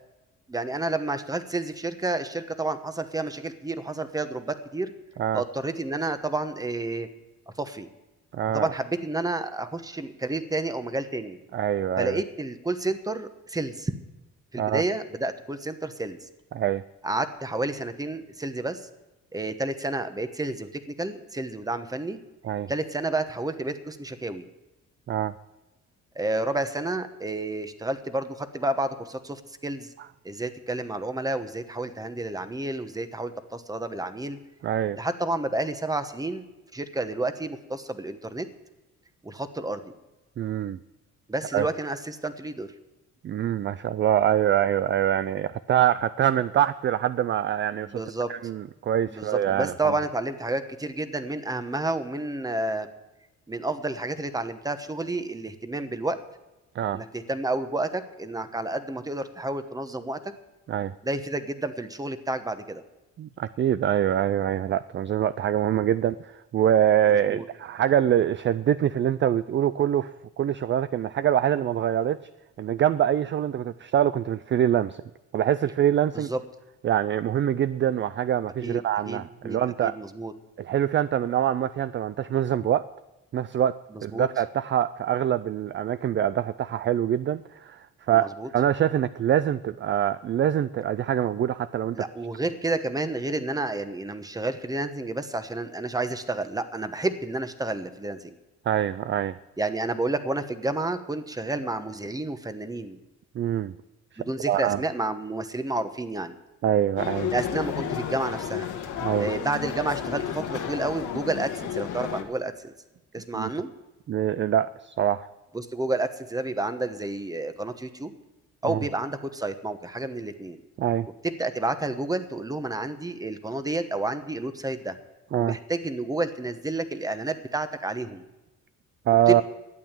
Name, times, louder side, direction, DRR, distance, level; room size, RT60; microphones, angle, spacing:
voice 1, 0.5-4.9 5.3-7.1 7.6-7.9 8.5-11.4 12.0-13.9 14.5-16.3 17.0-18.9 19.3-22.2 22.7-24.4 26.2-29.9 30.2-34.4 35.0-36.4 36.7-38.5 39.2-39.8 41.3-42.7 47.7-48.3 49.1-52.9 53.5-56.2 56.9-60.2 61.0-62.8 67.1-67.4 76.1-76.4 78.6-80.3 83.9-84.3 88.1-88.5 92.0-98.3 99.6-103.0 104.2-106.3 107.3-108.7 109.2-112.7 113.1-113.7 115.5-118.1 118.6-120.6 121.2-125.0 125.4-128.2 129.3-129.4, right 2 dB, 10° right, 10 dB, 1.1 m, -30 dB
voice 2, 8.3-8.7 11.5-12.2 14.6-14.8 16.5-16.8 22.4-22.7 25.1-25.3 30.0-30.1 34.6-35.0 40.4-40.8 41.5-41.7 43.2-48.0 48.3-49.9 56.8-57.0 60.7-60.9 63.2-70.1 70.4-72.2 72.6-75.0 75.3-76.3 76.8-79.9 80.6-82.8 83.3-83.8 84.0-92.0 98.7-99.4 103.4-103.7 104.5-104.8 106.6-107.3 109.0-109.3 113.3-113.5 114.1-115.3 118.7-118.8 120.8-121.1 125.3-125.6 129.1-129.4, right 10 dB, 40° right, 15 dB, 0.4 m, -24 dB
sound 1, 107.0-112.2, left 8 dB, 80° left, 1.7 m, -32 dB
12.0 x 8.7 x 7.4 m, 1.0 s
cardioid pair, 90°, 30 cm